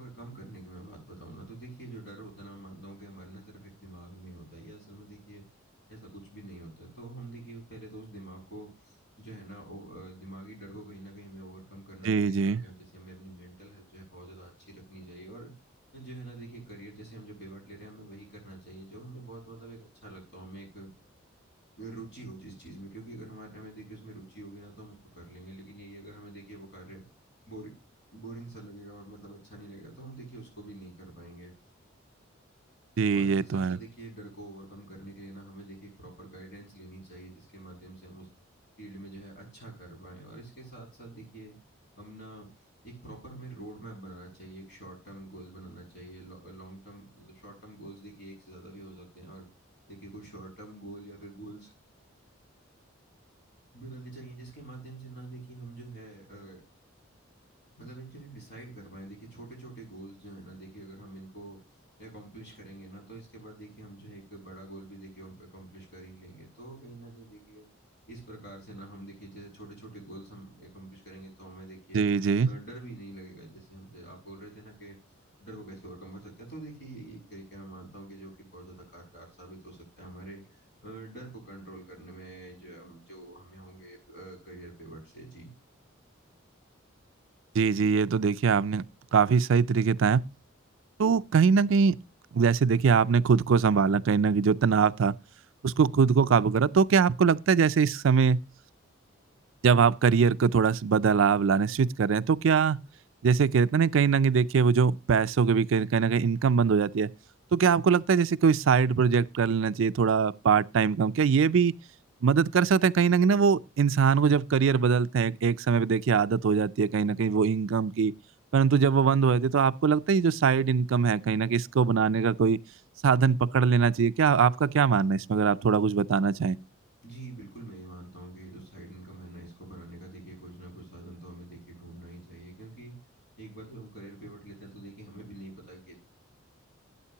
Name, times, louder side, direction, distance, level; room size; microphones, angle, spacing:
voice 1, 0.0-5.4 5.9-15.5 15.9-20.9 21.8-27.0 27.4-27.7 28.1-31.5 33.1-38.3 38.8-41.6 42.0-42.5 42.8-49.5 49.9-51.7 53.7-56.6 57.8-61.6 62.0-67.6 68.1-72.1 72.4-75.0 75.4-85.5 127.0-133.0 133.4-136.0, right 2 dB, 55° left, 6.9 m, -46 dB
voice 2, 12.0-12.6 33.0-33.8 71.9-72.5 87.5-88.8 89.1-90.2 91.0-92.0 92.3-95.1 95.6-98.4 99.6-102.8 103.2-107.1 107.5-111.7 112.2-118.1 118.5-122.6 123.0-126.6, right 6 dB, 70° right, 0.4 m, -23 dB
13.0 x 8.1 x 2.9 m
head